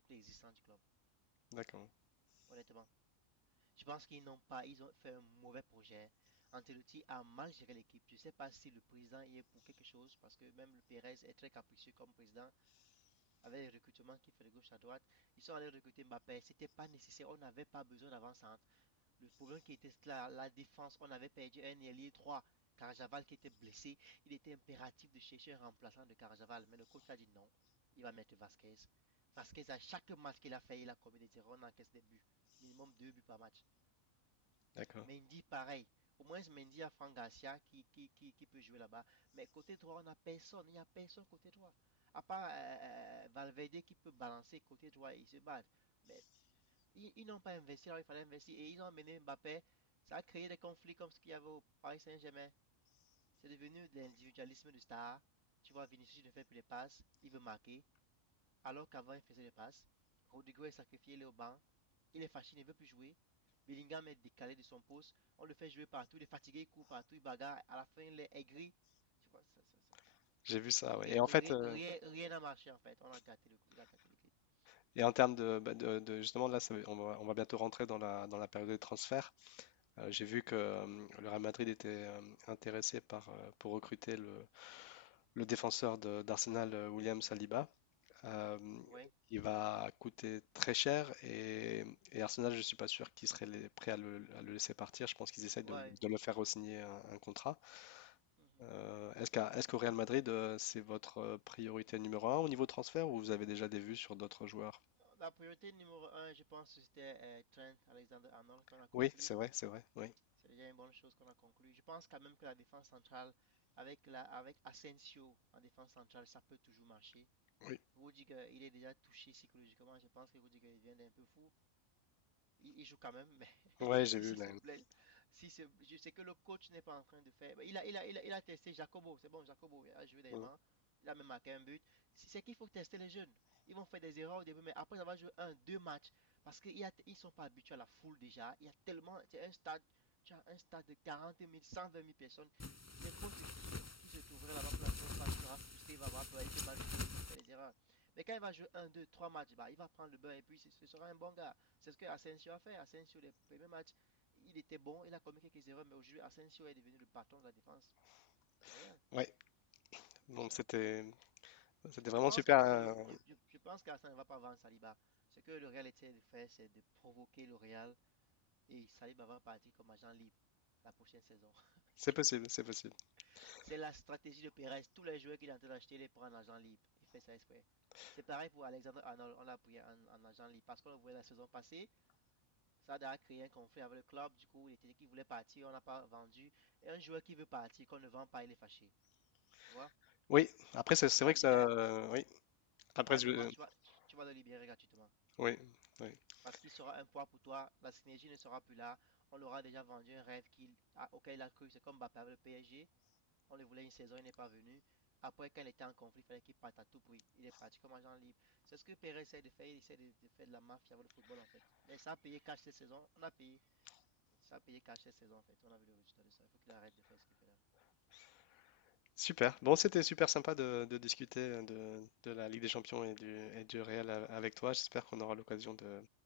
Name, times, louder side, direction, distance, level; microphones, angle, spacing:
voice 1, 0.1-0.8 2.5-2.9 3.8-12.5 13.4-18.9 19.2-22.5 22.8-27.5 28.0-28.9 29.3-32.2 32.6-33.6 35.0-35.9 36.2-41.7 42.1-46.2 46.9-49.6 50.1-52.5 53.4-55.2 55.6-57.8 58.6-59.8 60.3-61.6 62.1-63.1 63.7-65.1 65.4-68.7 69.2-69.7 70.9-74.2 74.6-74.7 80.0-80.3 88.8-89.1 95.6-96.2 98.4-98.7 105.0-109.3 110.4-113.3 113.8-117.3 118.0-121.5 122.6-130.6 131.0-133.4 133.7-154.1 154.3-157.9 158.7-159.0 160.3-160.6 162.1-165.0 165.3-168.0 168.7-170.3 170.8-171.8 173.2-177.6 178.1-181.9 182.8-188.9 189.7-189.9 191.2-191.7 193.1-195.1 196.4-202.9 203.5-204.8 205.2-211.5 211.8-213.9 214.4-217.6, right 4 dB, 85° right, 3.2 m, -54 dB
voice 2, 1.5-1.9 34.8-35.1 70.4-71.8 74.7-79.7 80.0-85.1 85.4-87.7 88.2-88.9 89.3-98.1 98.6-104.7 108.9-110.1 117.6-117.8 123.8-124.6 130.3-130.5 158.6-159.3 159.9-161.1 161.4-163.1 172.0-172.9 173.4-173.7 177.9-178.2 189.6-189.8 190.3-192.2 193.0-193.5 195.4-195.7 196.0-196.2 218.1-218.3 219.2-226.1, left 15 dB, 85° left, 1.0 m, -39 dB
sound 1, 142.6-147.4, left 3 dB, 20° left, 0.5 m, -46 dB
omnidirectional pair, 1.4 m